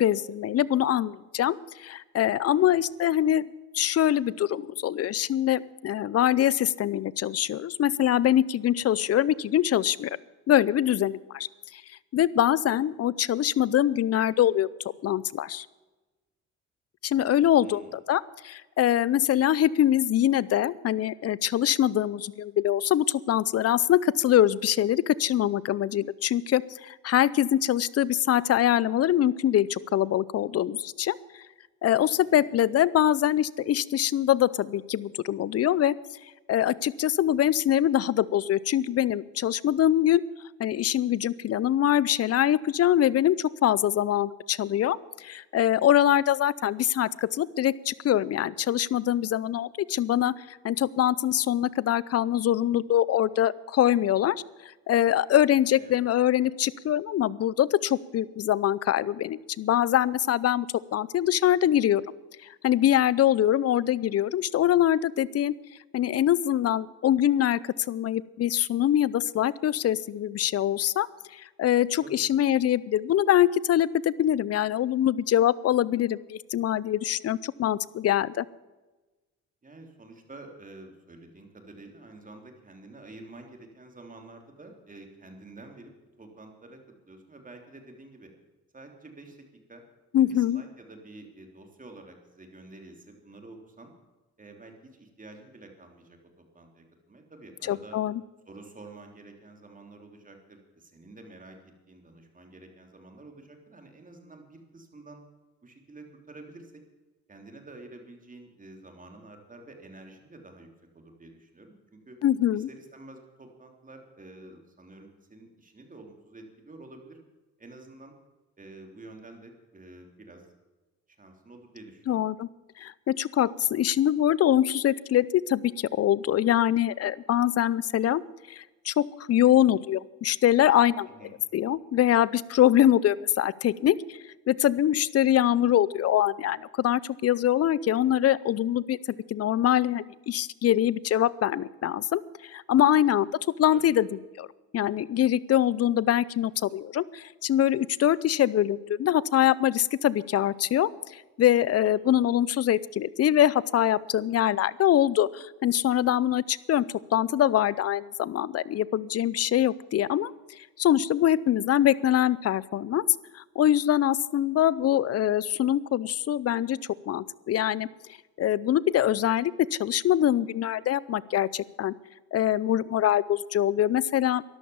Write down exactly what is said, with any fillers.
bezdirmeyle bunu anlayacağım. Eee, ama, işte, hani, şöyle bir durumumuz oluyor. Şimdi, eee, vardiya sistemiyle çalışıyoruz. Mesela ben iki gün çalışıyorum, iki gün çalışmıyorum. Böyle bir düzenim var ve bazen o çalışmadığım günlerde oluyor bu toplantılar. Şimdi öyle olduğunda da, eee, mesela hepimiz yine de, hani, eee, çalışmadığımız gün bile olsa bu toplantılara aslında katılıyoruz bir şeyleri kaçırmamak amacıyla. Çünkü herkesin çalıştığı bir saate ayarlamaları mümkün değil çok kalabalık olduğumuz için. Eee, o sebeple de bazen, işte, iş dışında da tabii ki bu durum oluyor ve, eee, açıkçası bu benim sinirimi daha da bozuyor. Çünkü benim çalışmadığım gün, hani, işim gücüm, planım var, bir şeyler yapacağım ve benim çok fazla zamanımı çalıyor. Eee, oralarda zaten bir saat katılıp direkt çıkıyorum yani. Çalışmadığım bir zaman olduğu için bana, hani, toplantının sonuna kadar kalma zorunluluğu orada koymuyorlar. Eee, öğreneceklerimi öğrenip çıkıyorum ama burada da çok büyük bir zaman kaybı benim için. Bazen mesela ben bu toplantıya dışarıda giriyorum. Hani, bir yerde oluyorum, orada giriyorum. İşte, oralarda dediğin, hani, en azından o günler katılmayıp bir sunum ya da slayt gösterisi gibi bir şey olsa, eee, çok işime yarayabilir. Bunu belki talep edebilirim, yani, olumlu bir cevap alabilirim bir ihtimal diye düşünüyorum. Çok mantıklı geldi. Yani, sonuçta, eee, söylediğin kadarıyla aynı zamanda kendine ayırman gereken zamanlarda da, eee, kendinden verip bu toplantılara katılıyorsun ve belki de dediğin gibi sadece beş dakika, Hı eee, bir hı. slayt ya da bir, eee, dosya olarak size gönderilse bunları okusan, eee, belki hiç ihtiyacın bile kalmayacak o toplantıya katılmaya. Tabii, Çok arada doğru. soru sorman gereken zamanlar olacaktır. E, senin de merak ettiğin, danışman gereken zamanlar olacaktır. Hani, en azından bir kısmından bu şekilde kurtarabilirsek kendine de ayırabileceğin, eee, zamanın artar ve enerjin de daha yüksek olur diye düşünüyorum. Çünkü Hı hı. ister istemez bu toplantılar, eee, sanıyorum ki senin işini de olumsuz etkiliyor olabilir. En azından, eee, bu yönden de, eee, biraz şansın olur diye düşünüyorum. Doğru. Ya, çok haklısın. İşimi bu arada olumsuz etkilediği tabii ki oldu. Yani, eee, bazen mesela çok yoğun oluyor. Müşteriler aynı Hı anda hı. yazıyor veya bir problem oluyor mesela teknik ve tabii müşteri yağmuru oluyor o an yani. O kadar çok yazıyorlar ki onlara olumlu bir tabii ki normal, hani, iş gereği bir cevap vermek lazım ama aynı anda toplantıyı da dinliyorum. Yani gerekli olduğunda belki not alıyorum. Şimdi böyle üç dört işe bölündüğünde hata yapma riski tabii ki artıyor ve, eee, bunun olumsuz etkilediği ve hata yaptığım yerler de oldu. Hani, sonradan bunu açıklıyorum, toplantı da vardı aynı zamanda, hani, yapabileceğim bir şey yok diye ama sonuçta bu hepimizden beklenen bir performans. O yüzden aslında bu, eee, sunum konusu bence çok mantıklı. Yani, eee, bunu bir de özellikle çalışmadığım günlerde yapmak gerçekten, eee, mor moral bozucu oluyor. Mesela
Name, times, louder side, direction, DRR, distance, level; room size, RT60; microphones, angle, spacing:
voice 1, 0.0-3.4 3.7-10.2 10.5-11.5 11.7-11.8 12.1-14.7 15.0-15.7 17.0-17.8 18.1-31.2 31.8-35.9 36.5-40.2 40.6-60.7 60.9-62.0 62.6-65.5 65.9-67.6 67.9-71.1 71.3-78.5 90.1-90.6 97.7-98.2 112.2-112.7 122.1-122.5 122.8-125.7 126.0-128.2 128.5-131.1 131.5-134.2 134.5-143.3 143.6-144.1 144.4-144.5 144.7-160.3 160.8-163.0 163.3-166.8 167.1-167.9 168.4-171.9 172.3-174.4, left 11 dB, 55° left, 21 dB, 0.6 m, -24 dB
voice 2, 17.6-17.9 32.2-32.4 55.8-56.0 72.0-72.2 79.6-85.9 86.2-88.3 88.7-89.8 90.2-93.9 94.4-96.2 96.5-98.0 98.4-105.2 105.6-106.8 107.3-110.7 110.9-112.2 112.5-117.2 117.6-118.1 118.6-120.5 121.2-122.3 131.2-131.3 143.7-143.9 151.8-151.9, right 2 dB, 25° right, 4 dB, 3.3 m, -49 dB
13.5 x 11.5 x 7.0 m, 1.2 s
cardioid pair, 90°, 30 cm